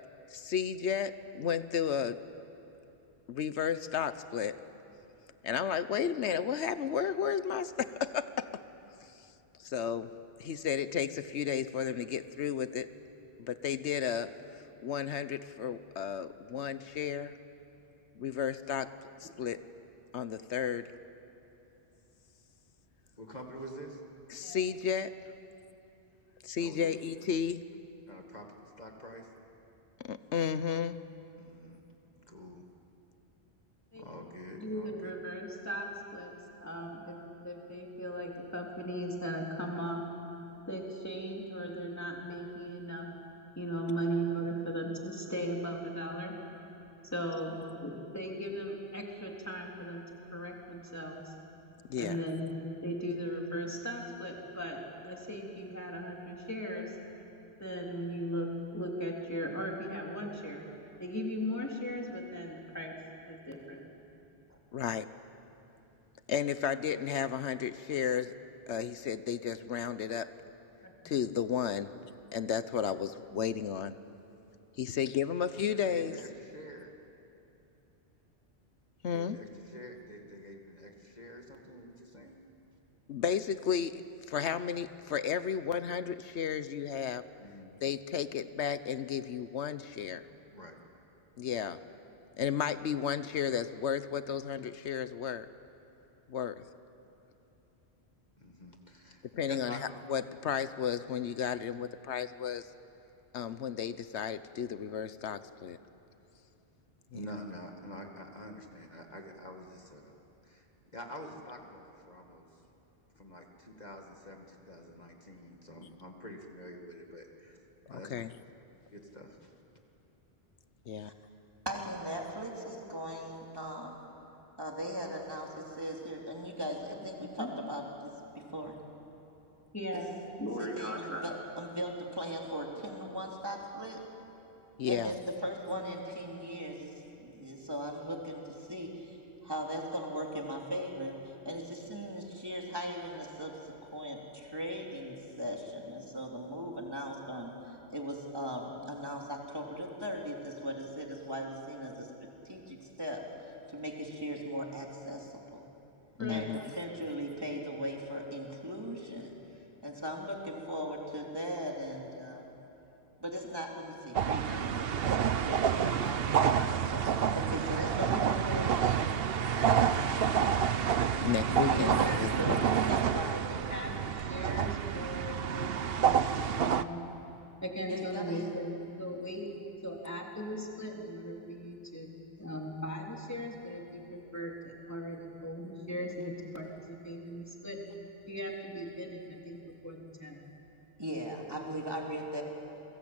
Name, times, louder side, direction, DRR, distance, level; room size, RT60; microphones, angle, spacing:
voice 1, 0.3-2.2 3.3-4.6 5.4-8.5 9.6-10.1 10.4-12.9 13.4-17.4 18.2-18.9 19.2-19.6 20.1-20.9 24.3-25.1 26.4-27.6 30.0-31.0 51.9-52.2 64.7-65.1 66.3-68.3 68.7-70.3 71.0-71.9 72.3-74.0 74.8-76.2 79.0-79.4 83.1-84.0 84.3-87.2 87.8-90.2 91.4-91.8 92.4-95.5 96.3-96.6 99.3-99.8 100.1-102.7 103.3-105.8 107.1-107.2 118.1-118.3 120.9-121.1 134.8-135.1 156.2-156.6 171.2-172.6, left 8 dB, 90° left, 13 dB, 1.1 m, -33 dB
voice 2, 23.2-24.0 26.6-26.9 28.1-29.3 31.4-32.7 34.0-35.1 75.7-76.9 79.0-82.4 87.4-87.7 90.5-90.8 98.4-99.8 107.1-110.1 110.4-110.7 110.9-112.6 113.2-117.6 117.9-118.3 118.9-119.5, equal, 40° left, 2 dB, 2.3 m, -47 dB
voice 3, 34.5-36.3 36.6-40.0 40.7-43.1 43.6-46.3 47.0-50.0 50.3-51.3 52.0-56.9 57.6-60.7 61.0-63.0 63.3-63.9 70.8-71.1 126.9-127.0 127.4-127.5 129.7-130.1 130.4-131.2 156.2-156.5 170.9-173.4 173.7-177.0 177.6-179.5 179.8-182.1 182.4-187.8 188.3-190.4, equal, 15° left, -1 dB, 3.5 m, -38 dB
voice 4, 121.6-124.0 124.6-128.1 128.5-128.7 129.9-130.0 130.6-134.0 134.9-139.2 139.4-141.2 141.4-143.6 143.9-147.5 147.9-152.1 152.4-155.7 156.3-159.3 159.8-162.5 163.2-169.1 169.6-170.9 171.2-171.4 171.7-173.7 177.9-178.5 191.0-192.4, equal, 20° right, -1 dB, 3.3 m, -39 dB
sound 1, 164.1-176.8, right 8 dB, 65° right, 1.0 m, -29 dB
29.0 x 22.5 x 8.8 m, 3.0 s
omnidirectional pair, 1.1 m